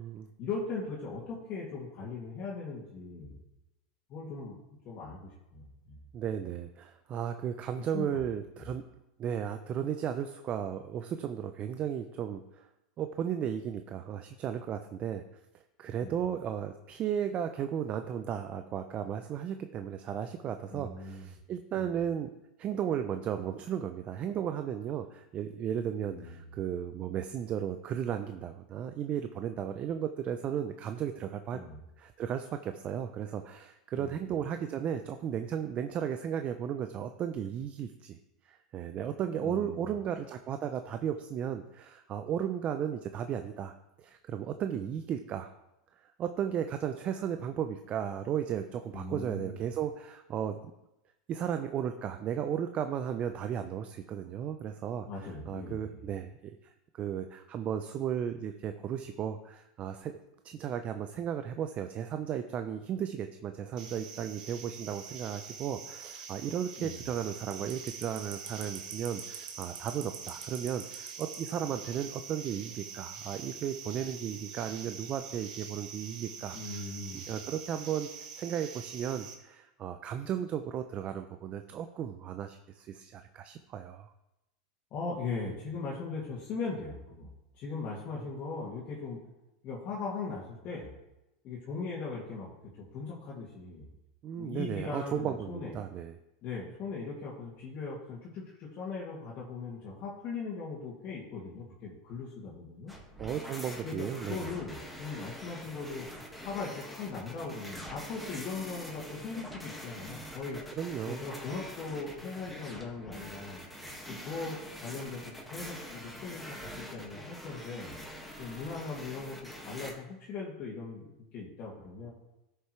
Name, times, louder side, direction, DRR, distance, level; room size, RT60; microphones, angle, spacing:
voice 1, 0.4-3.4 4.1-4.6 4.8-6.0 7.9-8.2 8.6-8.7 16.0-16.2 20.7-21.3 21.7-21.9 26.1-26.3 31.5-31.8 33.9-34.2 39.4-39.9 48.9-49.6 55.1-56.0 66.8-67.0 76.5-77.2 84.9-89.2 89.6-90.9 91.4-92.5 92.7-93.9 94.4-95.8 96.4-102.9 103.8-106.1 106.4-110.6 111.1-113.6 114.1-117.9 118.4-122.1, left 4 dB, 40° left, -6 dB, 2.4 m, -39 dB
voice 2, 6.1-8.8 9.2-12.7 13.0-15.2 15.8-22.3 22.6-31.6 32.0-38.2 38.5-45.5 46.2-50.7 51.3-60.1 60.4-76.8 77.3-84.1 94.2-96.2 103.2-104.5 110.8-111.2, right 9 dB, 35° right, 8 dB, 0.6 m, -35 dB
sound 1, 63.8-79.3, right 6 dB, 80° right, 1.6 m, -44 dB
sound 2, 102.9-119.9, equal, ahead, 1.9 m, -45 dB
13.0 x 6.7 x 3.3 m, 0.93 s
supercardioid pair, 120°, 4 cm